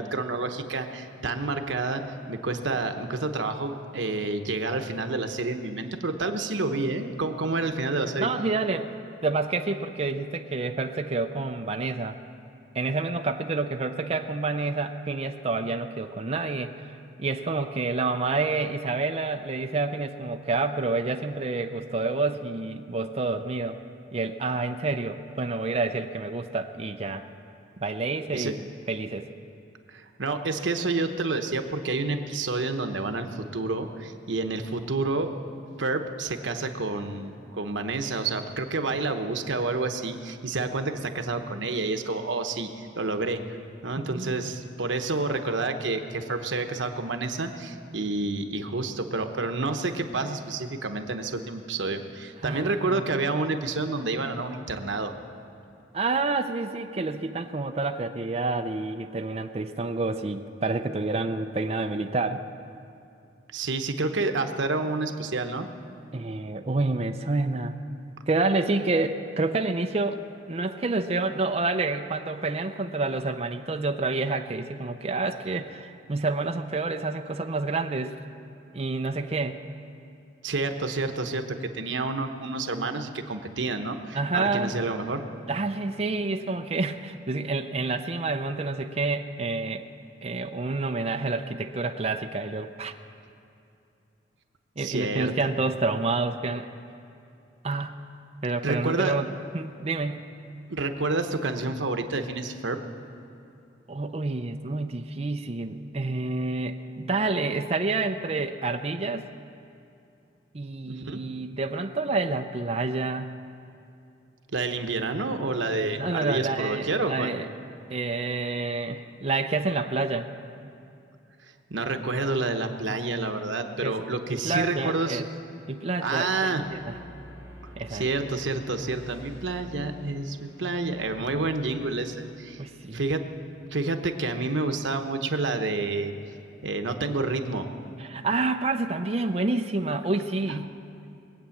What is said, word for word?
cronológica tan marcada, me cuesta, me cuesta trabajo eh, llegar al final de la serie en mi mente, pero tal vez sí lo vi, ¿eh? ¿Cómo, cómo era el final de la serie? No, sí, dale. Además que sí, porque dijiste que Phelps se quedó con Vanessa. En ese mismo capítulo que Phelps se queda con Vanessa, Phineas todavía no quedó con nadie. Y es como que la mamá de Isabela le dice a Phineas como que, ah, pero ella siempre gustó de vos y vos todo dormido. Y él, ah, ¿en serio? Bueno, voy a ir a decir que me gusta. Y ya, bailé y sí. Felices. No, es que eso yo te lo decía porque hay un episodio en donde van al futuro. Y en el futuro, Ferb se casa con... con Vanessa, o sea, creo que va y la busca o algo así y se da cuenta que está casado con ella y es como, oh sí, lo logré, ¿no? Entonces, por eso recordaba que, que Ferb se había casado con Vanessa y, y justo, pero, pero no sé qué pasa específicamente en ese último episodio. También recuerdo que había un episodio en donde iban a un internado. Ah, sí, sí, que les quitan como toda la creatividad y, y terminan tristongos y parece que tuvieran un peinado de militar. Sí, sí, creo que hasta era un especial, ¿no? Eh, uy, me suena. Que dale, sí, que creo que al inicio no es que los veo, no, dale, cuando pelean contra los hermanitos de otra vieja que dice como que, ah, es que mis hermanos son peores, hacen cosas más grandes y no sé qué. Cierto, cierto, cierto, que tenía uno, unos hermanos y que competían, ¿no? Ajá. A ver quién hacía lo mejor. Dale, sí, es como que en, en la cima del monte no sé qué, eh, eh, un homenaje a la arquitectura clásica y luego, ¡pah! Y, y ellos quedan todos traumados, quedan... Ah, pero... pero ¿Recuerda... pero... Dime. ¿Recuerdas tu canción favorita de Phineas y Ferb? Uy, es muy difícil. Eh, dale, estaría entre Ardillas y uh-huh. de pronto la de la playa. ¿La del invierno o la de no, no, Ardillas no, por doquier o cuál? Eh, la de que hacen la playa. No recuerdo la de la playa, la verdad, pero es, lo que sí playa, recuerdo es... es... Mi playa. Ah, es... cierto, cierto, cierto. Mi playa es mi playa. Eh, muy buen jingle ese. Pues sí. Fíjate, fíjate que a mí me gustaba mucho la de eh, No tengo ritmo. Ah, parce, también, buenísima. Uy, sí.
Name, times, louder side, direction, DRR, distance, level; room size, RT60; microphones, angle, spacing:
voice 1, 0.0-8.3 28.3-28.5 29.9-35.3 35.8-43.4 43.8-55.1 63.5-65.7 80.4-85.2 94.8-95.3 98.6-99.2 100.7-102.8 110.9-111.2 114.5-117.3 121.7-125.2 126.0-126.6 127.9-132.6 132.9-133.3 133.7-136.1 136.6-137.7, right 3 dB, 90° right, 7 dB, 1.0 m, -29 dB
voice 2, 8.2-8.9 9.2-12.2 12.7-16.9 17.2-23.8 24.1-27.3 27.8-29.3 44.0-44.5 52.4-53.3 55.9-62.4 66.1-67.8 68.3-70.2 70.5-78.1 78.7-79.6 84.1-84.7 85.5-89.8 90.2-92.9 94.8-96.7 97.6-98.0 98.4-100.3 103.9-109.2 110.5-113.3 116.0-117.5 117.9-120.3 123.8-124.0 124.3-125.3 125.7-126.9 127.8-128.1 131.3-131.4 132.6-133.0 138.0-140.7, right 3 dB, 35° right, 5 dB, 0.5 m, -28 dB
sound 1, 126.5-135.1, equal, 50° left, 2.9 m, -50 dB
21.0 x 8.6 x 7.1 m, 2.6 s
head